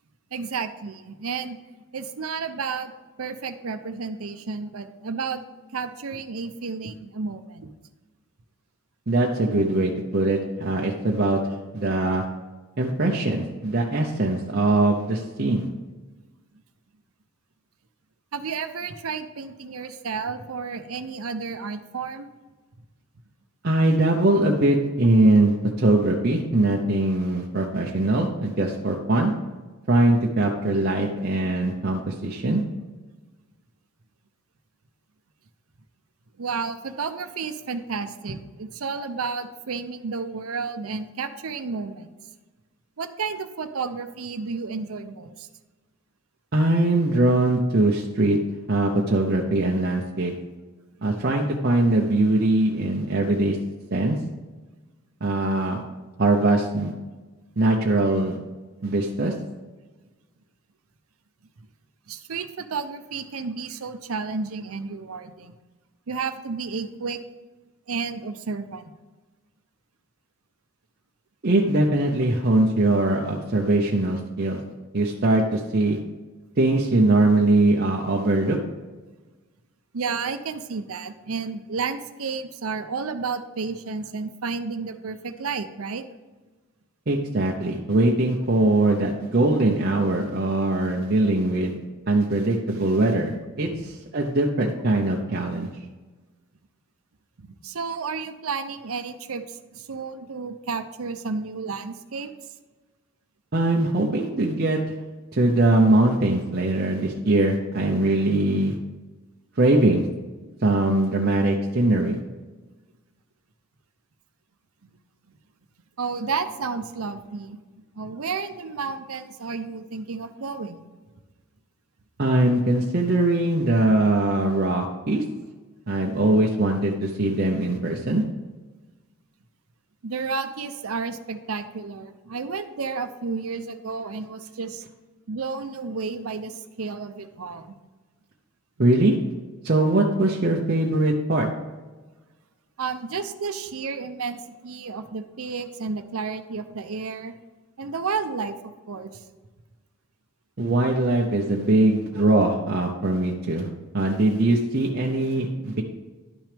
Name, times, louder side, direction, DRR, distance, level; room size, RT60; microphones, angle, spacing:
voice 1, 0.3-1.6 1.9-2.9 3.2-5.4 5.7-7.7 18.3-22.3 36.4-42.1 43.0-45.5 62.1-65.6 66.1-67.2 67.9-68.9 79.9-86.1 93.6-93.8 97.4-102.4 114.8-114.9 116.0-117.6 118.0-120.8 130.0-134.8 135.3-137.7 142.8-147.3 147.8-149.2, right 5 dB, 80° right, 10 dB, 0.6 m, -31 dB
voice 2, 9.1-11.4 11.7-12.2 12.8-15.7 23.6-29.3 29.9-32.6 46.5-48.4 48.7-50.3 51.0-53.6 53.9-54.2 55.2-55.8 56.2-56.9 57.6-58.4 58.8-59.3 71.4-74.6 74.9-76.0 76.6-78.6 87.1-91.8 92.1-93.7 94.1-95.7 103.5-104.8 105.3-108.7 109.6-110.1 110.6-112.2 122.2-125.2 125.9-128.2 138.8-139.2 139.6-141.5 150.6-153.7 153.9-155.8, right 2 dB, 45° right, -1 dB, 0.7 m, -21 dB
11.0 x 6.2 x 3.4 m, 1.3 s
head